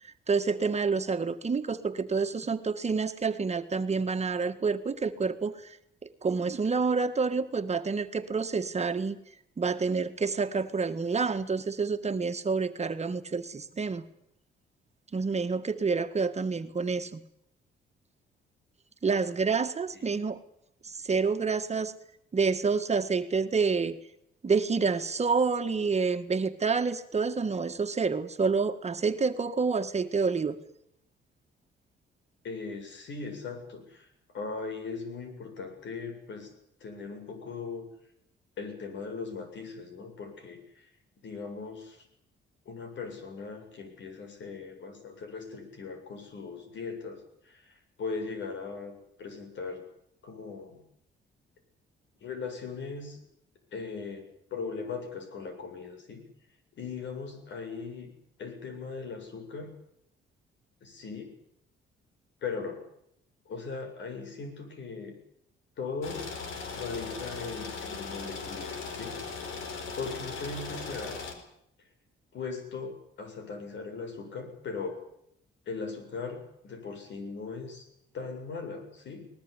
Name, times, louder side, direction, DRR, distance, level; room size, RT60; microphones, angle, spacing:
voice 1, 0.0-5.8 6.0-9.2 9.6-14.0 15.1-17.2 19.0-20.4 20.8-21.9 22.3-24.0 24.4-30.6, right 4 dB, 35° right, 8 dB, 1.8 m, -28 dB
voice 2, 32.4-34.1 34.3-36.5 36.8-37.8 38.6-40.9 41.2-42.1 42.7-48.9 49.2-49.8 50.2-50.8 52.2-53.2 53.7-56.2 56.8-58.1 58.4-59.7 60.8-61.3 62.4-62.8 63.5-65.2 65.8-66.3 66.7-69.2 70.0-71.2 72.3-75.0 75.7-77.9 78.1-79.3, left 4 dB, 65° left, 7 dB, 7.7 m, -39 dB
sound 1, 66.0-71.3, left 4 dB, 85° left, 4.5 m, -38 dB
20.5 x 20.5 x 9.9 m, 0.75 s
cardioid pair, 90°, 20 cm